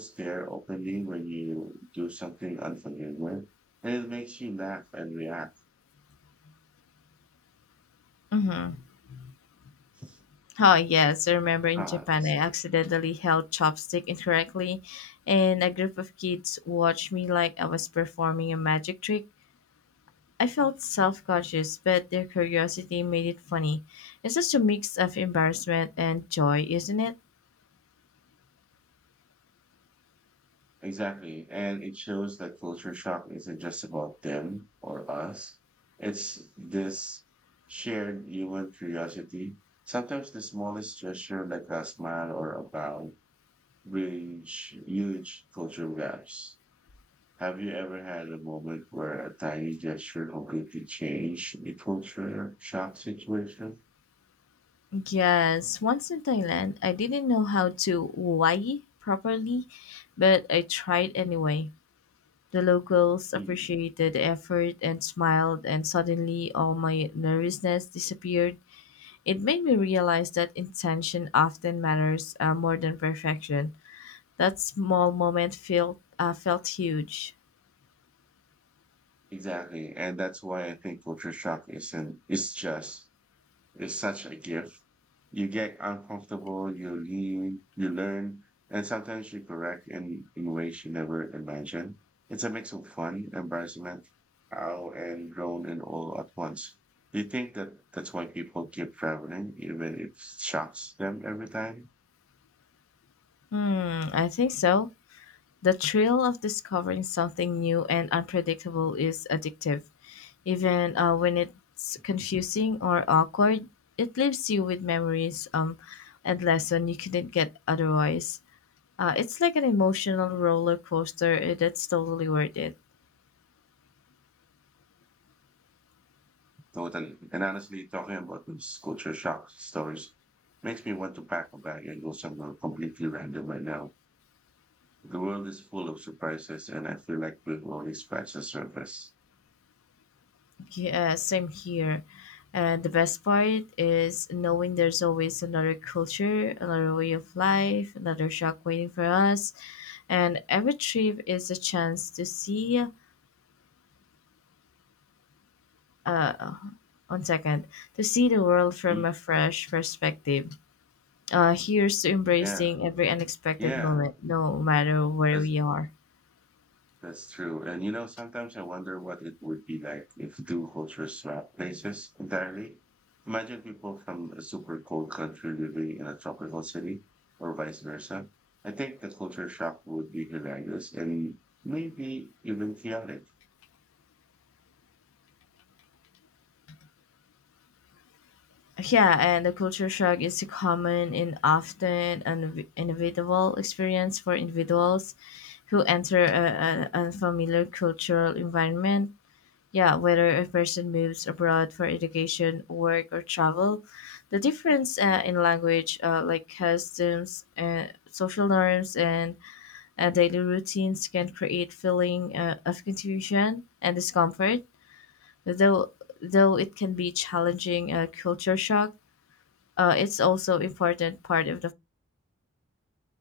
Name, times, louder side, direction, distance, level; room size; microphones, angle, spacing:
voice 1, 0.0-3.5 3.8-5.5 10.0-10.2 11.7-12.3 30.8-35.6 36.0-37.2 37.7-39.6 39.9-43.1 43.8-46.6 47.4-53.8 63.3-63.7 79.3-83.1 83.7-84.8 85.3-88.4 88.7-91.9 92.3-94.0 94.5-96.7 97.1-101.9 126.7-130.1 130.6-133.9 135.0-139.1 158.9-159.1 162.4-162.7 163.6-164.0 165.3-165.5 167.0-172.8 173.3-177.0 177.4-178.3 178.6-181.4 181.6-183.2, right 1 dB, 5° right, 0.3 m, -35 dB
voice 2, 8.3-8.8 9.1-9.3 10.6-19.2 20.4-27.1 54.9-61.7 62.5-68.6 69.0-77.3 103.5-104.9 105.6-109.8 110.1-111.5 111.8-113.7 114.0-118.4 119.0-122.7 140.7-152.9 156.1-156.7 157.1-160.5 161.3-165.9 188.8-199.1 199.7-214.6 215.5-215.9 216.2-218.9 219.8-221.7, left 6 dB, 75° left, 0.4 m, -26 dB
3.5 x 3.3 x 3.5 m
head